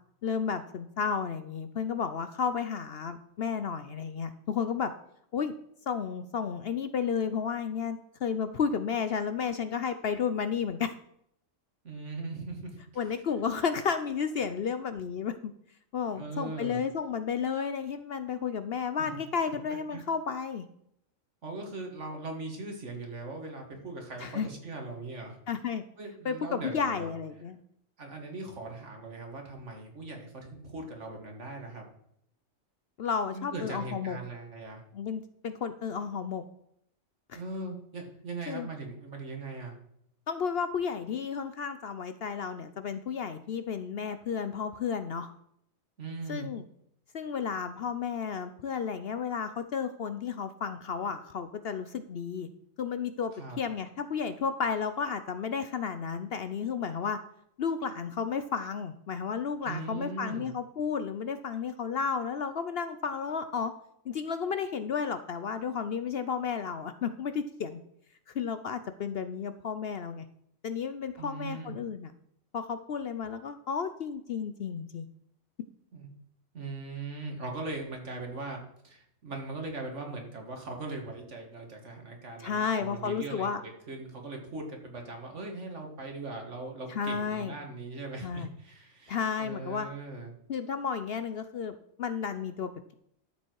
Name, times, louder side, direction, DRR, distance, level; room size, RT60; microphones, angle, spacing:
voice 1, 0.2-4.9 5.3-5.5 5.9-10.9 13.0-15.5 15.9-20.6 24.2-24.5 25.5-25.8 26.2-27.6 33.0-34.2 34.9-36.4 37.3-37.4 38.5-38.7 40.3-45.3 46.3-46.6 47.1-52.5 52.8-57.2 57.6-63.7 64.1-67.8 68.3-70.2 70.6-72.1 72.5-75.1 82.4-83.6 86.9-87.5 88.2-88.5 89.1-89.9 90.5-92.9, left 6 dB, 60° left, 10 dB, 0.7 m, -32 dB
voice 2, 11.8-12.8 16.1-16.8 19.0-19.1 19.9-20.0 21.4-25.4 26.0-27.1 28.0-31.8 33.3-34.8 37.3-39.7 46.0-46.5 53.4-53.6 59.6-60.5 71.2-71.7 75.9-76.1 76.5-90.3, right 3 dB, 60° right, 2 dB, 2.3 m, -40 dB
12.5 x 7.3 x 4.7 m, 0.72 s
omnidirectional pair, 1.4 m